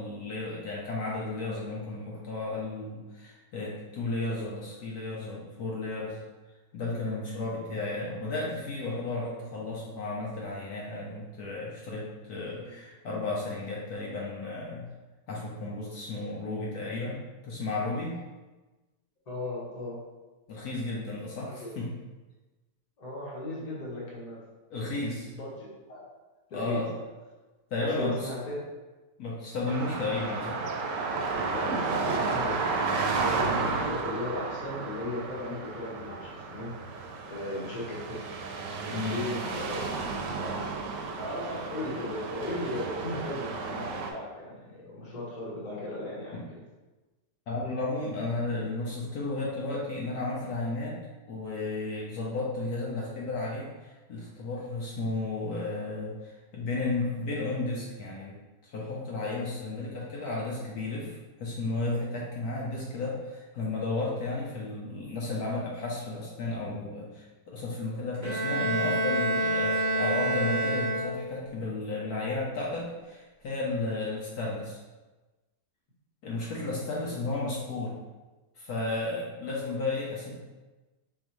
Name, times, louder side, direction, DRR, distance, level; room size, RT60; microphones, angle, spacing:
voice 1, 0.0-6.2 6.7-14.9 15.3-18.2 20.5-21.9 24.7-25.3 26.5-26.9 27.7-28.3 29.2-30.6 38.9-39.2 46.3-46.4 47.5-51.0 51.3-58.4 58.7-74.8 76.2-77.9 78.6-80.3, left 2 dB, 65° left, -4 dB, 1.2 m, -33 dB
voice 2, 19.3-20.0 21.5-21.8 23.0-24.4 25.3-26.0 26.5-26.9 27.8-28.6 31.5-32.7 33.2-36.7 37.3-38.4 39.1-40.6 41.2-46.6, left 1 dB, 25° left, -6 dB, 1.0 m, -36 dB
sound 1, 29.7-44.1, right 4 dB, 80° right, 1.2 m, -33 dB
Bowed string instrument, 68.2-71.4, right 2 dB, 35° right, 0.8 m, -28 dB
3.9 x 3.7 x 3.0 m, 1.2 s
omnidirectional pair, 1.8 m